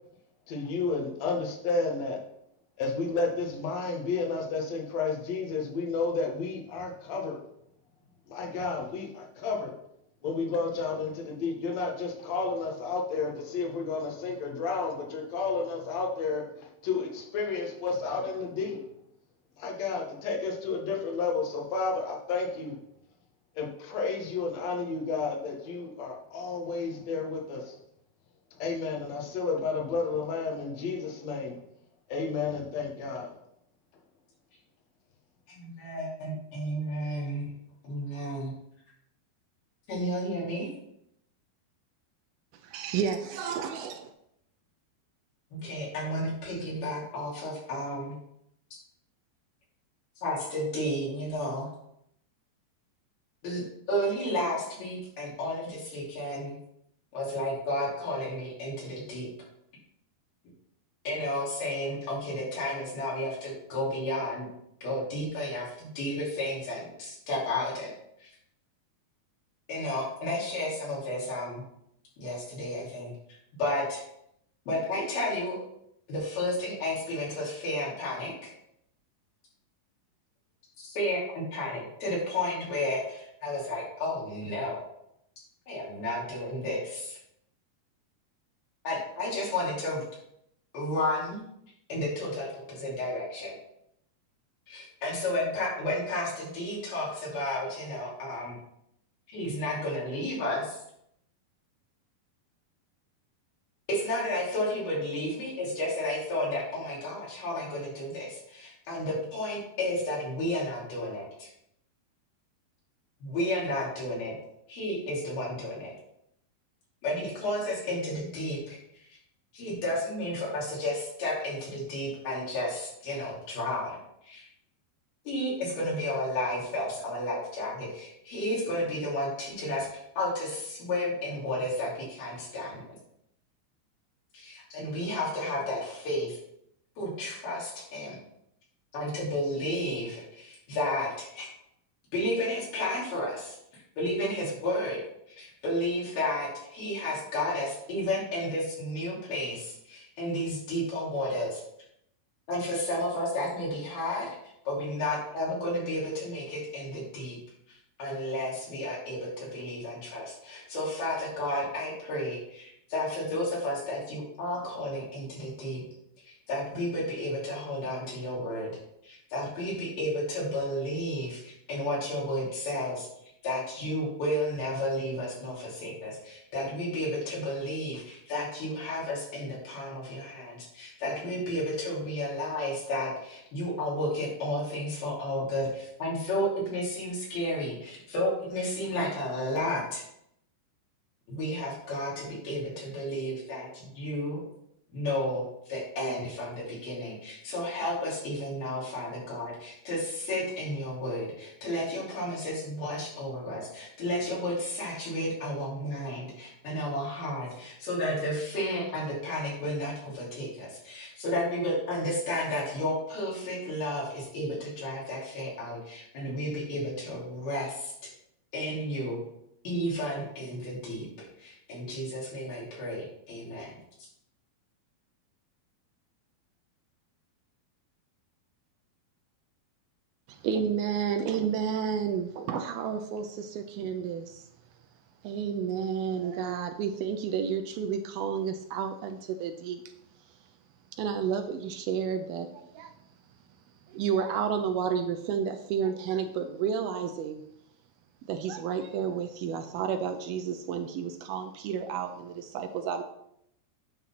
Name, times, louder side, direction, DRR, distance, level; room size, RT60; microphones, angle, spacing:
voice 1, 0.5-2.2 2.8-7.4 8.3-9.7 10.2-18.8 19.6-22.8 23.6-27.8 28.6-31.6 32.1-33.3, left 4 dB, 60° left, 0 dB, 2.1 m, -31 dB
voice 2, 35.5-37.5 37.8-38.5 39.9-40.7 45.5-48.2 50.2-51.7 53.4-56.6 57.1-59.3 61.0-64.5 64.8-67.9 68.2-68.3 69.7-71.7 72.2-73.1 73.6-74.0 74.7-75.6 76.1-78.5 80.8-84.8 85.7-87.2 88.8-90.0 90.7-91.4 91.9-93.6 94.7-98.6 99.3-100.8 103.9-111.5 113.2-114.3 114.7-115.9 117.0-119.1 119.5-124.0 124.2-124.5 125.2-133.0 134.3-136.4 137.0-138.2 138.9-141.5 142.1-145.0 145.3-151.6 152.5-154.4 154.7-157.4 157.7-165.8 166.2-168.8 169.0-173.1 173.4-190.0 191.3-194.4 194.9-217.9 218.5-219.2 219.6-223.7, left 1 dB, 75° left, -6 dB, 4.8 m, -32 dB
voice 3, 42.6-44.1 230.3-234.5 235.2-239.8 241.0-242.9 243.9-247.4 248.3-253.0, right 7 dB, 80° right, 5 dB, 2.4 m, -31 dB
9.4 x 4.1 x 5.8 m, 0.75 s
omnidirectional pair, 4.5 m